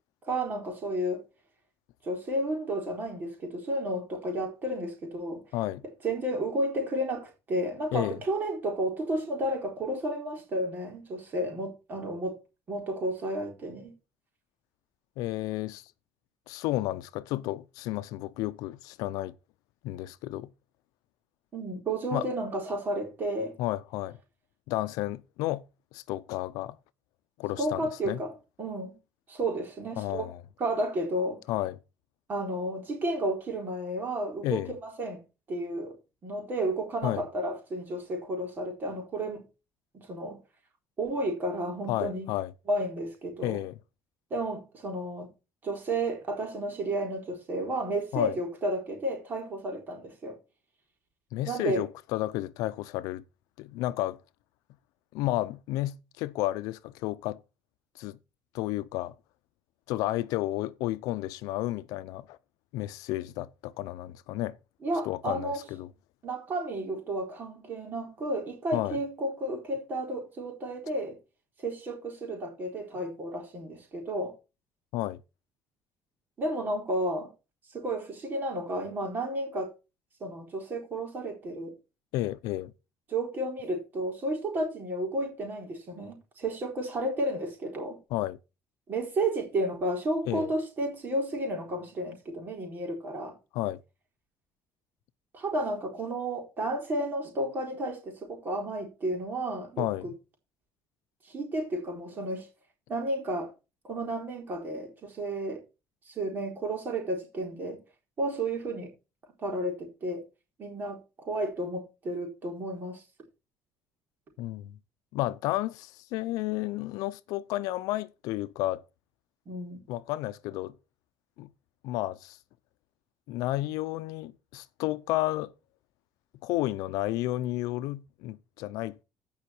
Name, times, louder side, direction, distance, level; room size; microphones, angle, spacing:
voice 1, 0.2-1.2 2.0-5.4 6.0-12.4 12.7-13.9 21.5-23.6 27.6-28.9 29.3-30.3 30.6-31.4 32.3-35.2 35.5-35.9 36.2-39.5 40.1-40.4 41.0-42.3 42.7-43.6 44.3-45.3 45.6-50.4 51.4-51.8 64.8-65.7 66.2-71.2 71.6-74.3 76.4-77.3 77.7-79.7 80.2-81.7 83.1-88.0 88.9-93.4 95.3-99.9 101.2-102.5 102.9-103.5 103.8-105.6 106.1-107.8 108.2-108.9 109.4-110.2 110.6-113.0 119.5-119.8, right 1 dB, 35° right, 4.2 m, -32 dB
voice 2, 5.5-5.8 7.9-8.2 15.2-15.8 16.5-19.3 19.8-20.5 22.1-22.3 23.6-24.2 24.7-25.6 25.9-26.8 27.4-28.2 30.0-30.4 31.5-31.8 34.4-34.7 37.0-37.2 41.9-42.5 43.4-43.8 48.1-48.3 51.3-53.2 53.6-54.2 55.1-57.4 58.0-58.2 58.5-59.1 59.9-62.4 62.7-64.6 65.0-65.9 68.7-69.0 74.9-75.2 82.1-82.7 88.1-88.4 90.3-90.5 93.5-93.8 99.8-100.1 114.4-114.8 115.1-118.8 119.9-120.7 121.4-121.5 121.8-122.4 123.3-125.5 126.4-129.0, left 16 dB, 90° left, 0.6 m, -32 dB
15.5 x 5.7 x 4.5 m
cardioid pair, 145°, 6 cm